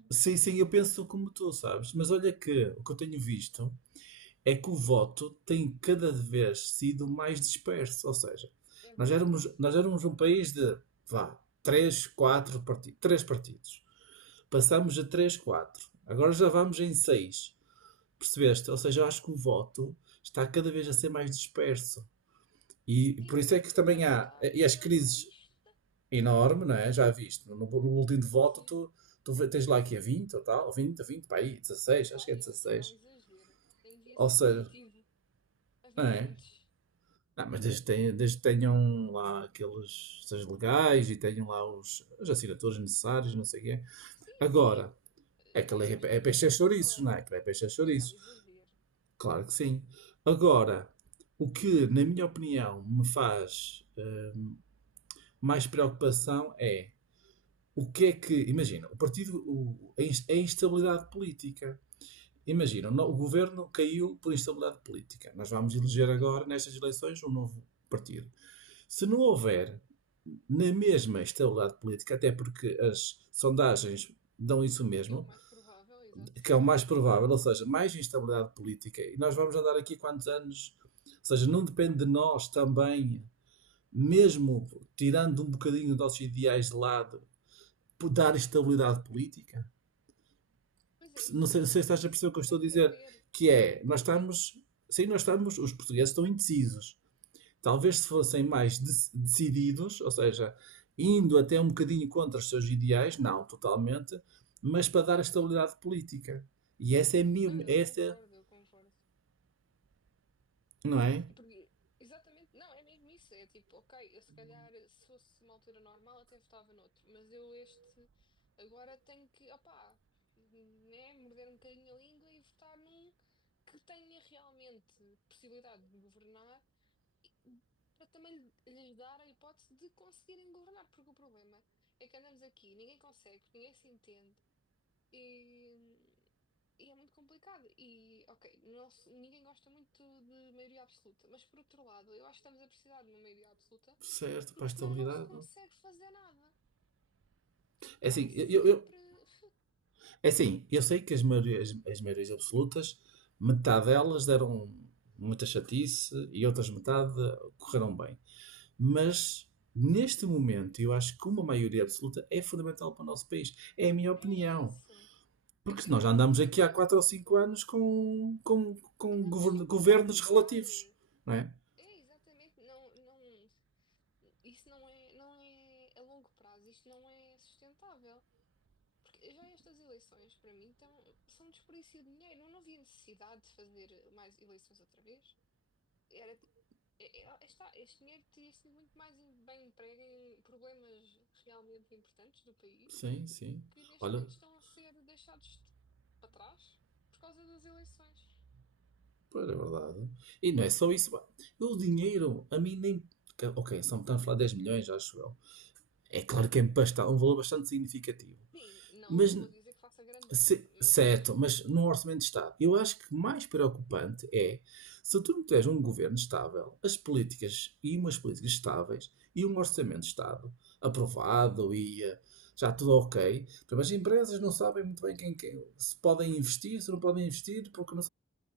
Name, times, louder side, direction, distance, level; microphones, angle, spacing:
voice 1, 0.1-10.8 11.1-11.4 11.6-13.8 14.1-17.5 17.8-17.9 18.2-22.0 22.9-25.2 26.1-28.9 29.3-32.4 32.6-32.9 34.2-34.6 36.0-36.3 37.4-44.1 44.4-44.9 45.5-48.1 49.2-50.9 51.4-54.6 55.1-56.9 57.8-67.6 67.9-69.8 70.3-74.1 74.4-75.2 76.4-80.7 81.1-83.2 83.9-84.7 85.0-87.2 87.5-87.7 88.0-89.6 91.2-92.9 93.3-94.5 94.9-96.9 97.6-104.2 104.6-106.4 106.8-108.1 110.8-111.3 144.0-145.2 147.8-148.8 150.0-152.9 153.4-154.9 155.2-159.4 159.8-164.7 165.7-170.8 171.3-171.5 193.0-193.6 194.0-194.3 199.3-203.0 203.4-205.7 206.1-208.2 209.1-209.4 210.3-219.1 219.4-228.1, right 6 dB, 80° right, 0.4 m, -29 dB
voice 2, 8.8-10.2 23.2-25.8 28.2-28.7 31.9-33.6 33.8-35.0 35.8-36.7 44.3-44.9 45.4-47.1 47.8-48.8 66.2-66.3 75.1-76.5 91.0-93.2 93.9-94.3 105.0-105.6 107.5-109.0 111.4-111.7 112.0-120.0 120.4-126.9 127.4-127.6 128.0-134.3 135.1-136.2 136.8-146.5 147.8-149.5 164.2-165.1 165.7-166.8 169.1-171.0 171.8-178.2 179.0-185.3 186.1-186.5 187.0-193.0 193.7-195.6 196.2-196.8 197.1-198.4 201.7-201.8 208.5-211.3, left 2 dB, 25° left, 6.8 m, -59 dB
head